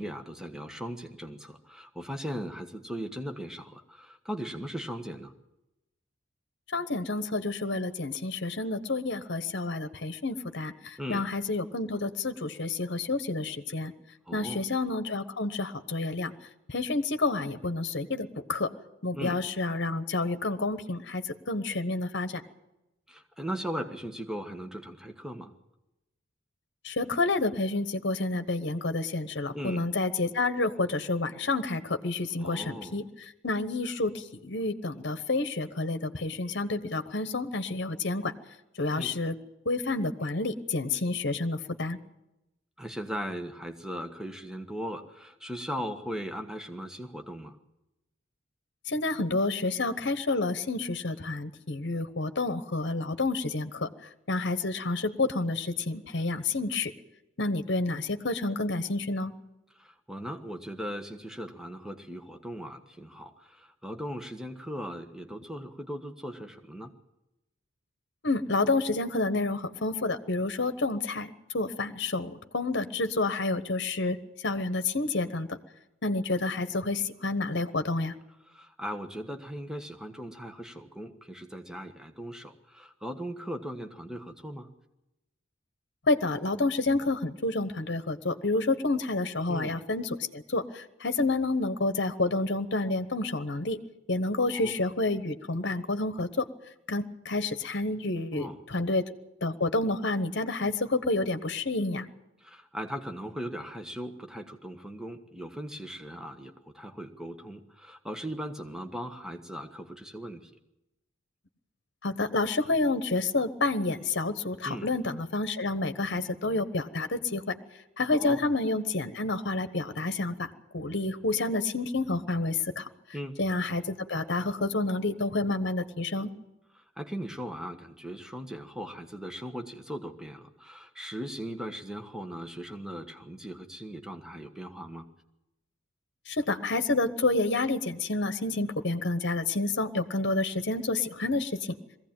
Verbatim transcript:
呀都在聊双减政策，我发现孩子作业真的变少了。到底什么是双减呢？双减政策就是为了减轻学生的作业和校外的培训负担，让嗯，孩子有更多的自主学习和休息的时间。那学哦，校呢就要控制好作业量，培训机构啊也不能随意的补课，目标嗯，是要让教育更公平，孩子更全面的发展。哎，那校外培训机构还能正常开课吗？学科类的培训机构现在被严格的限制了，不能嗯，在节假日或者是晚上开课，必须经过审批。哦，那艺术、体育等的非学科类的培训相对比较宽松，但是也有监管，主要嗯，是规范的管理，减轻学生的负担。那现在孩子课余时间多了，学校会安排什么新活动吗？现在很多学校开设了兴趣社团、体育活动和劳动实践课，让孩子尝试不同的事情，培养兴趣。那你对哪些课程更感兴趣呢？我呢，我觉得兴趣社团和体育活动啊挺好，劳动实践课也都做会都都做些什么呢？嗯，劳动实践课的内容很丰富的，比如说种菜、做饭、手工的制作，还有就是校园的清洁等等。那你觉得孩子会喜欢哪类活动呀？哎，我觉得他应该喜欢种菜和手工，平时在家也爱动手。劳动课锻炼团队合作吗？会的，劳动实践课很注重团队合作，比如说种菜的时候啊，要嗯，分组协作，孩子们呢能够在活动中锻炼动手能力，也能够去学哦，会与同伴沟通合作。刚开始参与哦，团队的活动的话，你家的孩子会不会有点不适应呀？哎，他可能会有点儿害羞，不太主动分工，有分歧时啊，也不太会沟通。老师一般怎么帮孩子啊克服这些问题？好的，老师会用角色扮演、小组讨论嗯，等的方式，让每个孩子都有表达的机会，还会教他哦，们用简单的话来表达想法，鼓励互相的倾听和换位思考，这嗯，样孩子的表达和合作能力都会慢慢的提升。哎，听你说完啊，感觉双减后孩子的生活节奏都变了。实行一段时间后呢，学生的成绩和心理状态有变化吗？是的，孩子的作业压力减轻了，心情普遍更加的轻松，有更多的时间做喜欢的事情。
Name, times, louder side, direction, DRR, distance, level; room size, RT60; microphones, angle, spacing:
voice 1, 0.0-5.3 11.0-11.2 14.3-14.6 19.1-19.4 23.1-25.5 29.5-29.8 32.4-33.1 39.0-39.2 42.8-47.6 59.7-66.9 78.5-84.7 89.5-89.8 94.5-94.7 98.3-98.6 102.4-110.5 114.6-114.9 118.1-118.4 123.1-123.4 126.7-135.1, equal, 5° right, 5 dB, 1.3 m, -38 dB
voice 2, 6.7-13.9 14.3-16.3 16.7-18.7 19.0-22.4 26.8-33.0 33.4-38.3 38.8-39.3 39.6-42.0 48.9-53.9 54.3-56.9 57.4-59.3 68.2-74.2 74.4-75.6 76.0-78.1 86.1-93.8 94.1-96.5 96.9-99.0 99.4-102.1 112.0-117.4 118.0-122.9 123.4-126.3 136.3-141.5, left 2 dB, 60° left, 10 dB, 1.2 m, -29 dB
21.0 x 16.0 x 8.9 m, 0.93 s
head